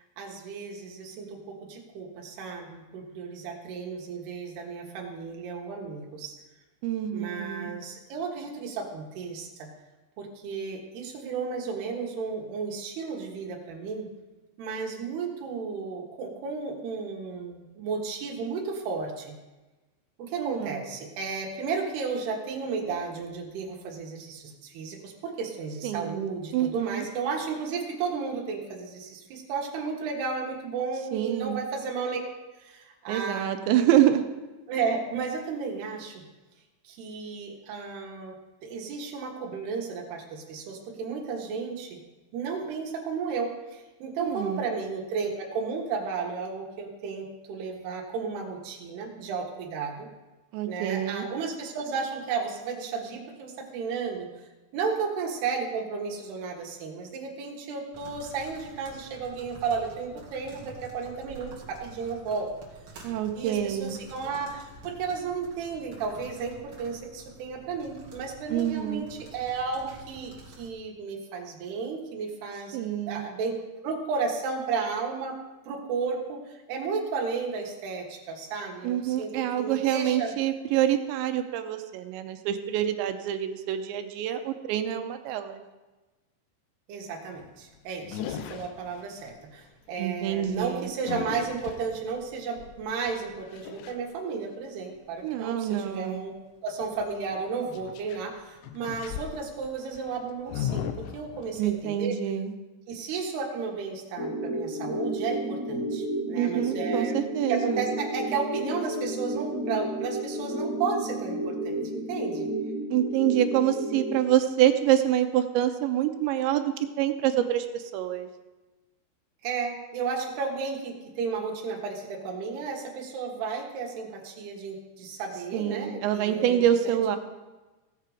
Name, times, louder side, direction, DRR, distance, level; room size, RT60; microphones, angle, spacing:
voice 1, 0.2-6.3 7.1-9.7 10.2-14.1 14.6-19.3 20.2-32.2 32.6-33.5 34.7-36.2 36.8-42.0 42.3-50.1 50.7-54.3 54.7-62.5 63.3-72.8 73.1-73.6 73.8-75.4 75.7-79.3 79.6-80.3 86.9-96.3 96.6-102.1 102.9-107.2 107.5-112.5 119.4-127.0, right 5 dB, 70° right, 1 dB, 3.4 m, -33 dB
voice 2, 6.8-7.7 20.4-20.8 25.8-27.0 31.1-31.6 33.1-34.2 44.2-44.6 50.5-51.3 63.0-64.0 68.5-69.0 72.7-73.2 78.8-85.6 90.0-90.9 95.2-96.2 101.6-102.5 106.4-107.8 112.9-116.6 117.0-118.3 125.5-127.2, right 11 dB, 90° right, 7 dB, 3.0 m, -26 dB
sound 1, 57.9-70.7, right 3 dB, 45° right, 1.9 m, -49 dB
sound 2, 87.3-87.7 88.0-89.3 90.2-94.0 96.8-98.3 98.6-101.9, left 10 dB, 85° left, 3.0 m, -37 dB
sound 3, 104.2-114.2, right 1 dB, 60° left, 2.1 m, -31 dB
17.0 x 6.6 x 4.9 m, 1.1 s
omnidirectional pair, 5.2 m